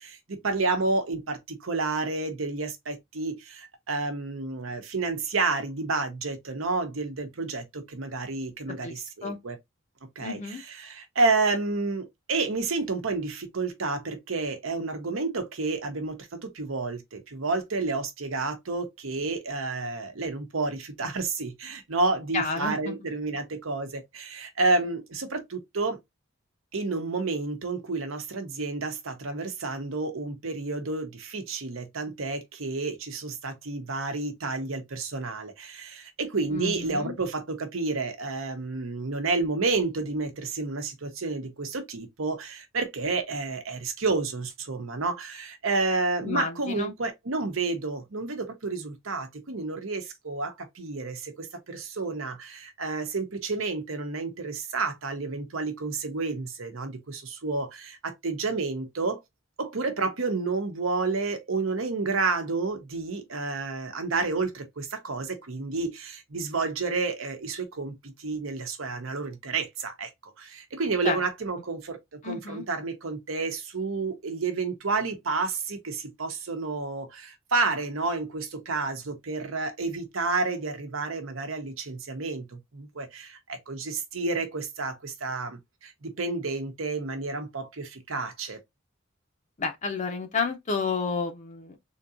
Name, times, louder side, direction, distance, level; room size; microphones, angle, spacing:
voice 1, 0.0-9.6 10.2-10.4 10.7-26.0 26.7-59.2 59.6-72.0 72.2-88.6, right 3 dB, 80° right, 0.9 m, -30 dB
voice 2, 8.7-9.4 10.2-10.6 22.3-23.1 36.5-37.1 46.2-46.9 71.0-71.2 72.2-72.6 89.6-91.8, left 4 dB, 35° left, 0.5 m, -31 dB
3.7 x 2.7 x 2.5 m
head